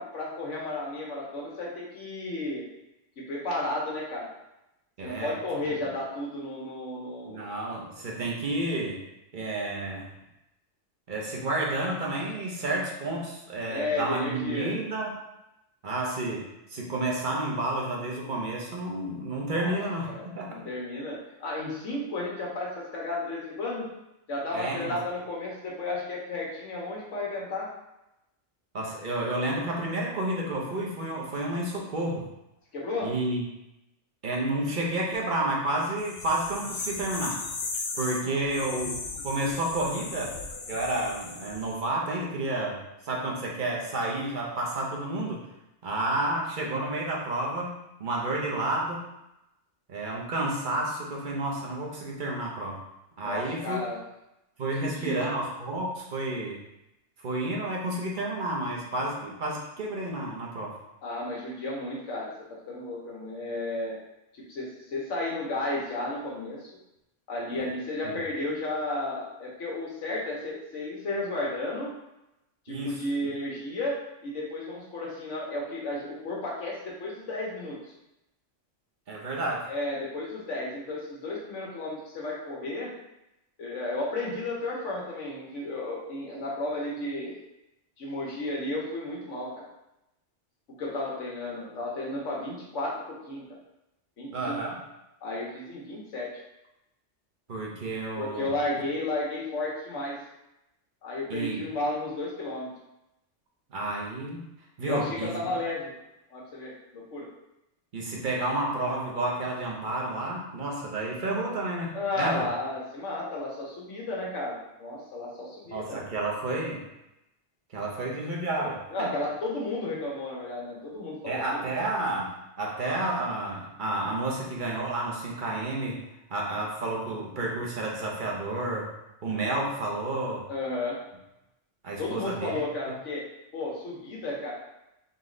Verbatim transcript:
pra correr a meia maratona, você vai ter que, que ir preparado, né, cara? Você não É, pode correr, já dar tudo no... no, no... não, você tem que é, é, se guardando também em certos pontos, é, É, dar uma energia. diminuída. Ah, se, se começar no embalo já desde o começo, não, não termina, não. Nossa, não termina. Ah, em cinco a gente já faz essas cagadas de vez em quando? Já dá uma É, pedada no começo, depois acho que é certinho, é longe pra arrebentar. nossa, eu, eu lembro que a primeira corrida que eu fui foi, foi uma em Socorro. Se quebrou? E é, não cheguei a quebrar, mas quase, quase que eu não consegui terminar. Porque eu começou a corrida, eu era é, novato ainda, queria, sabe quando você quer sair, já passar todo mundo? Ah, chegou no meio da prova, uma dor de lado, é, um cansaço que eu falei, nossa, não vou conseguir terminar a prova. Nossa, Aí fui, cara, fui entendi. respirando aos poucos, foi, foi indo, aí consegui terminar, mas quase, que- quase que quebrei na, na prova. Ah, mas judia muito, cara. Você tá ficando louco. Né? É, tipo, você, você sair no gás já no começo, ali, É, ali você já perdeu, já. É porque o certo é você, você ir se resguardando, tipo, isso. de energia, e depois, vamos supor assim, na- é o que a- o corpo aquece depois dos dez minutos. É verdade. É, depois dos dez. Então, esses dois primeiros quilômetros que você vai correr, é, eu aprendi da pior forma também. Eu- eu- em- na prova ali de, de Mogi ali, eu fui muito mal, cara. O que eu tava treinando. Eu tava treinando pra vinte e quatro e pouquinho, cara. vinte e cinco. Aham. Aí eu fiz em vinte e sete. Porque Porque eu eu. larguei, larguei forte demais. Aí eu perdi o E embalo nos dois quilômetros. aí, E eu viu? achei que eu tava E, leve. Olha pra você ver, loucura. e se pegar uma prova igual aquela de Amparo lá, nossa, daí ferrou também, né? Ah, Lembra? lá se mata, lá só subida, né, cara? Nossa, lá só Nossa, subida. aquela foi. Aquela foi de judiável. Não, aquela todo mundo reclamou, na verdade, né? Todo mundo É, falou que. até a, até a, a, a moça que ganhou lá no cinco km a, a- falou que o percurso era desafiador. O Mel falou, Aham. a Todo esposa mundo falou, dele. cara, porque, pô, subida, cara.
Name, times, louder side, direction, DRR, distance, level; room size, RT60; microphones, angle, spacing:
voice 1, 0.0-2.7 3.2-4.3 5.0-7.5 8.0-8.1 13.7-14.7 19.5-19.7 20.1-23.9 24.3-27.7 32.7-33.1 38.2-38.8 53.2-54.0 54.8-55.2 61.0-64.0 64.5-66.6 67.3-71.9 72.6-74.0 74.2-77.8 79.7-82.9 83.6-87.4 88.0-89.6 90.8-93.5 94.2-94.6 95.2-96.4 98.2-100.2 101.0-102.7 104.8-105.9 106.3-107.3 111.9-116.0 118.9-121.6 130.5-131.0 132.0-133.2 133.5-134.5, left 2 dB, 90° left, -4 dB, 1.3 m, -33 dB
voice 2, 5.0-5.3 5.7-5.8 7.3-9.0 9.3-10.1 11.1-15.1 15.8-20.6 24.5-25.0 28.7-32.3 33.0-33.4 34.2-37.4 38.0-40.4 40.7-45.4 45.8-49.0 49.9-52.8 53.2-53.8 54.6-56.6 57.2-60.8 67.5-67.6 68.0-68.2 72.7-73.0 79.1-79.7 94.3-94.8 97.5-98.5 101.3-101.6 103.7-104.5 104.8-105.3 107.9-112.4 115.7-116.9 117.7-119.1 121.2-126.0 126.3-128.9 129.2-130.5 131.8-132.6, right 2 dB, 45° right, -2 dB, 1.0 m, -31 dB
sound 1, 36.0-41.8, left 4 dB, 60° left, 0.8 m, -36 dB
4.1 x 3.1 x 3.8 m, 0.89 s
omnidirectional pair, 1.2 m